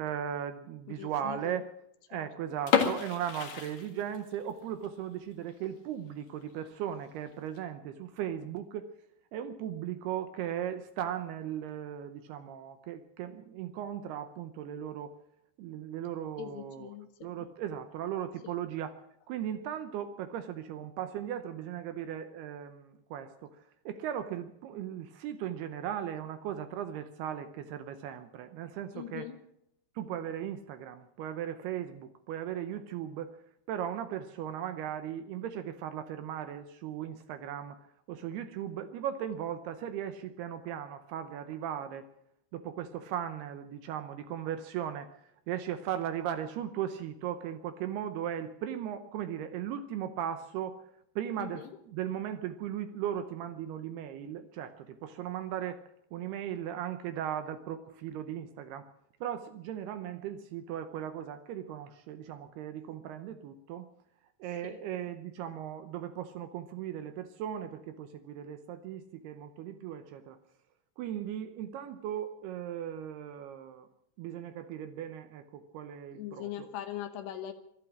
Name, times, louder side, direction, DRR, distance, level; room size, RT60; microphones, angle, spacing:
voice 1, 0.0-1.7 2.1-8.9 9.3-15.2 15.6-16.9 17.2-18.9 19.3-29.3 30.0-33.4 33.7-37.8 38.1-42.1 42.5-45.1 45.5-50.8 51.2-55.8 56.1-58.9 59.2-63.9 64.4-70.4 71.0-73.9 74.2-76.7, right 10 dB, 75° right, 9 dB, 2.6 m, -37 dB
voice 2, 0.9-1.5 2.1-2.3 16.4-17.3 18.4-18.5 28.9-29.4 51.4-51.8 64.6-64.8 76.1-77.5, left 12 dB, 75° left, 8 dB, 3.1 m, -41 dB
sound 1, 2.6-4.5 4.8-4.9 5.5-5.7 6.1-6.2 6.4-6.5 7.3-7.6, left 7 dB, 55° left, 2.3 m, -30 dB
24.0 x 8.4 x 7.2 m, 0.74 s
omnidirectional pair, 5.2 m